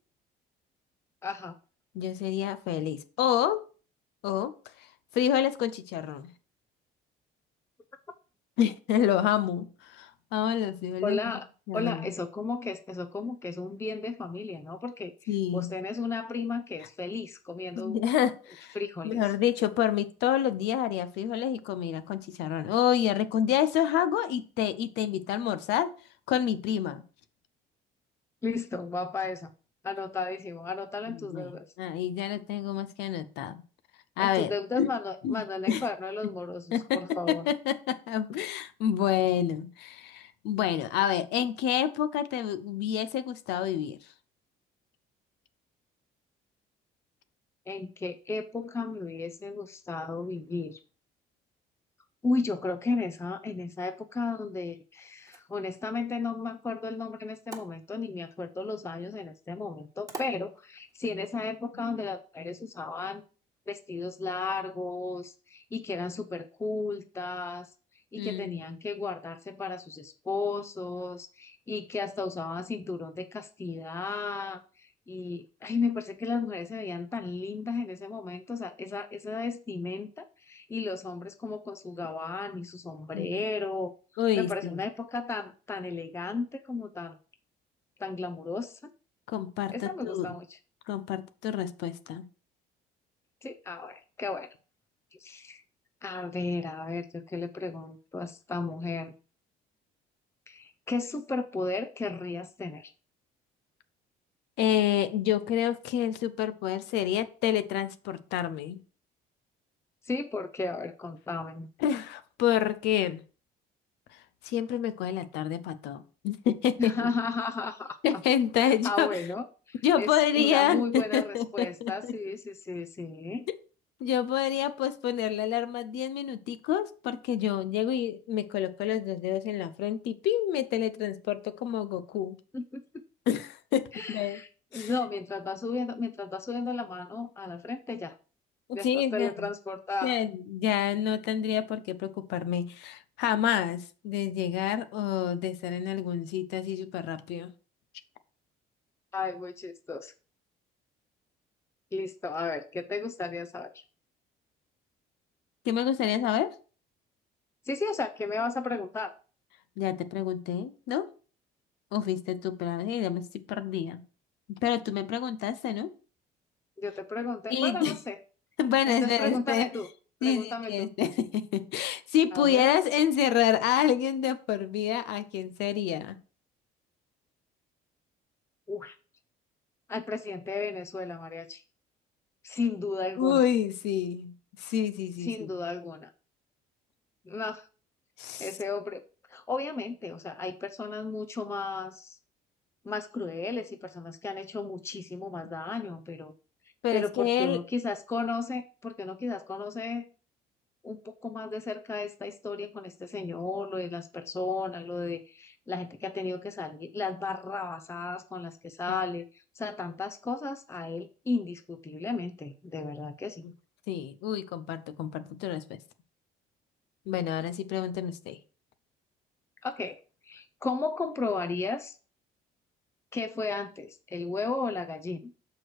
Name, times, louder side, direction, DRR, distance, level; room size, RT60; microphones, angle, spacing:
voice 1, 1.2-1.6 11.0-11.5 11.7-18.0 18.7-19.2 28.4-29.5 29.8-31.6 34.2-37.5 47.7-50.8 52.2-63.2 63.7-67.7 68.1-83.9 84.4-87.2 88.0-88.9 89.7-90.6 93.4-94.5 95.1-95.6 96.0-99.1 100.5-102.9 110.0-111.7 116.8-118.2 118.6-123.5 132.5-132.8 133.9-138.1 138.7-140.2 149.1-150.1 151.9-153.7 157.7-159.1 166.8-168.2 168.9-169.9 170.2-170.9 172.3-172.7 178.7-179.0 179.9-181.6 182.4-183.4 185.2-186.1 187.3-187.7 188.4-189.0 189.3-192.2 192.8-196.3 196.9-200.1 200.8-213.5 219.6-220.0 220.3-222.0 223.1-225.3, left 4 dB, 15° left, 8 dB, 0.5 m, -34 dB
voice 2, 1.9-3.6 4.2-4.5 5.1-6.3 8.6-11.2 11.7-12.1 15.3-15.7 17.8-18.8 19.0-25.9 26.3-27.0 31.2-31.5 31.8-33.6 34.2-34.5 34.8-34.9 35.2-35.8 36.7-37.0 37.3-44.0 68.2-68.6 83.1-83.4 84.2-84.8 89.3-90.3 90.9-92.2 104.6-108.8 111.8-113.2 114.4-117.1 118.0-119.1 119.8-122.1 124.0-132.4 133.3-134.4 134.7-134.9 138.7-139.5 140.0-147.5 155.7-156.5 159.8-161.1 161.9-164.0 164.5-165.9 167.5-168.0 168.6-169.7 170.2-176.2 183.2-185.5 188.2-188.5 196.8-197.6 208.9-209.0 213.4-213.5 213.9-215.8 217.1-218.4, left 10 dB, 85° left, 13 dB, 0.7 m, -28 dB
sound 1, 55.1-61.0, right 3 dB, 20° right, 1.4 m, -50 dB
6.3 x 4.8 x 4.6 m, 0.38 s
cardioid pair, 110°, 17 cm